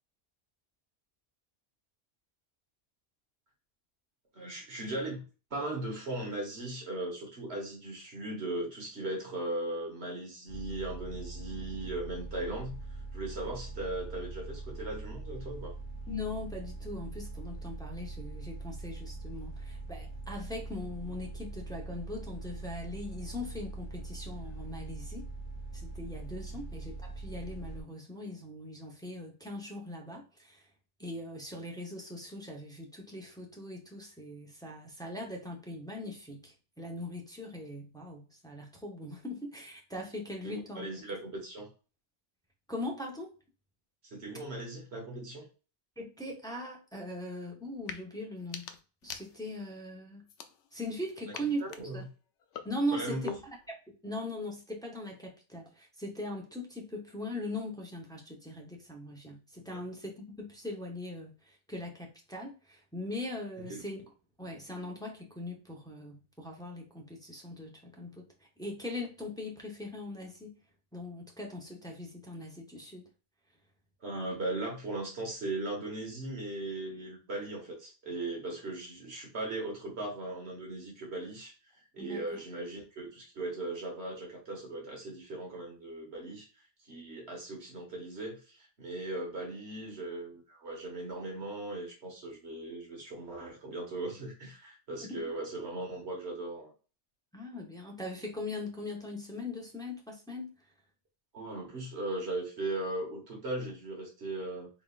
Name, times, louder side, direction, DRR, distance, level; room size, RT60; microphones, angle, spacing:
voice 1, 4.3-5.2 5.5-12.8 13.1-15.7 40.4-41.7 44.0-45.4 51.6-52.0 52.9-53.3 59.7-59.8 63.6-63.8 74.0-81.5 81.9-86.5 86.8-96.7 101.3-104.7, right 2 dB, 60° right, -1 dB, 1.7 m, -38 dB
sound 1, 10.5-27.8, right 2 dB, 45° left, 1.1 m, -42 dB
voice 2, 16.1-25.3 25.7-30.7 31.0-40.9 42.7-43.3 46.0-48.8 49.0-50.2 50.7-51.6 51.9-52.1 52.6-53.3 53.7-64.1 64.4-70.5 70.9-73.1 82.0-82.4 95.0-95.2 97.3-100.7, left 1 dB, 5° left, -1 dB, 0.8 m, -40 dB
sound 2, 47.7-48.0 48.4-49.7 50.2-50.9 51.3-53.7, left 7 dB, 80° left, 0.9 m, -47 dB
4.0 x 3.8 x 2.4 m, 0.33 s
omnidirectional pair, 1.2 m